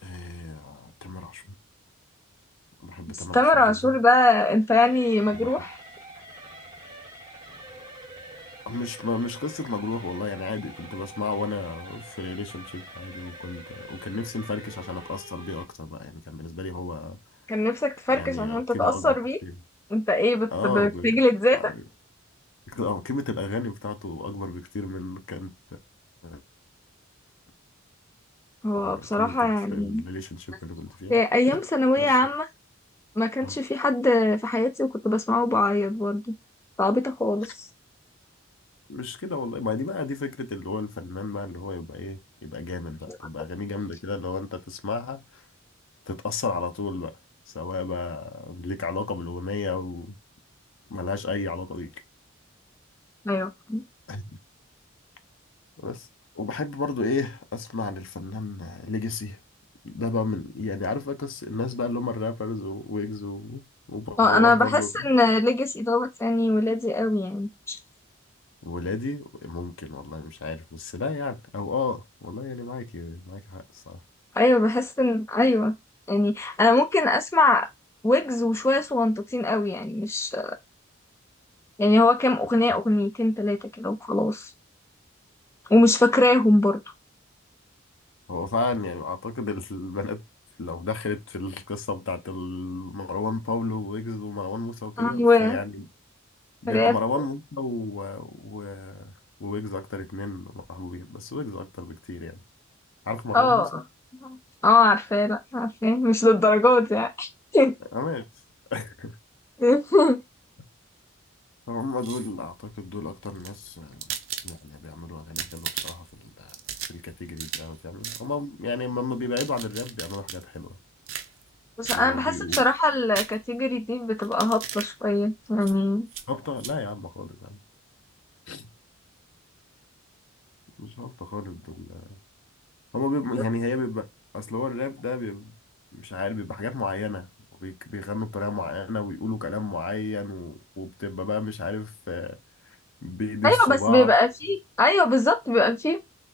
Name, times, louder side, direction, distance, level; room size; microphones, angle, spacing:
voice 1, 0.0-1.5 2.8-3.8 5.3-5.6 8.7-17.2 18.1-19.1 19.4-19.5 20.5-21.1 21.5-21.6 22.7-25.8 26.2-26.4 28.8-31.2 32.0-32.1 33.4-33.6 38.9-45.4 46.1-47.2 47.5-50.2 50.9-51.9 54.1-54.4 55.8-56.1 56.3-59.4 59.8-65.1 68.6-74.0 88.3-90.2 90.6-95.8 96.6-99.1 99.4-102.4 103.1-103.8 107.9-108.2 108.7-109.1 111.7-114.0 114.4-116.5 116.9-120.7 121.9-122.6 126.3-127.6 128.5-128.7 130.8-132.1 132.9-134.1 134.3-135.5 135.9-137.3 137.6-142.4 143.0-144.1, left 3 dB, 70° left, 0.7 m, -32 dB
voice 2, 3.3-5.7 17.5-19.4 19.9-21.7 28.6-30.0 31.1-32.5 33.2-36.2 36.8-37.5 43.1-43.2 53.3-53.8 64.2-67.8 74.4-75.7 76.1-77.7 78.0-80.6 81.8-84.5 85.7-86.8 95.0-95.6 96.7-97.0 103.3-103.8 104.2-104.4 104.6-107.7 109.6-110.2 121.8-126.1 143.4-146.0, left 2 dB, 15° left, 0.3 m, -22 dB
sound 1, 4.7-15.6, right 1 dB, 25° right, 2.3 m, -45 dB
sound 2, 111.8-112.5 113.2-114.9 115.2-116.1 116.5-117.8 118.0-118.3 119.1-120.4 121.1-121.6 121.9-122.2 122.5-123.7 124.2-124.9 125.6-125.7 126.1-126.2 126.6-126.7, right 9 dB, 80° right, 0.6 m, -35 dB
4.1 x 3.2 x 2.6 m
head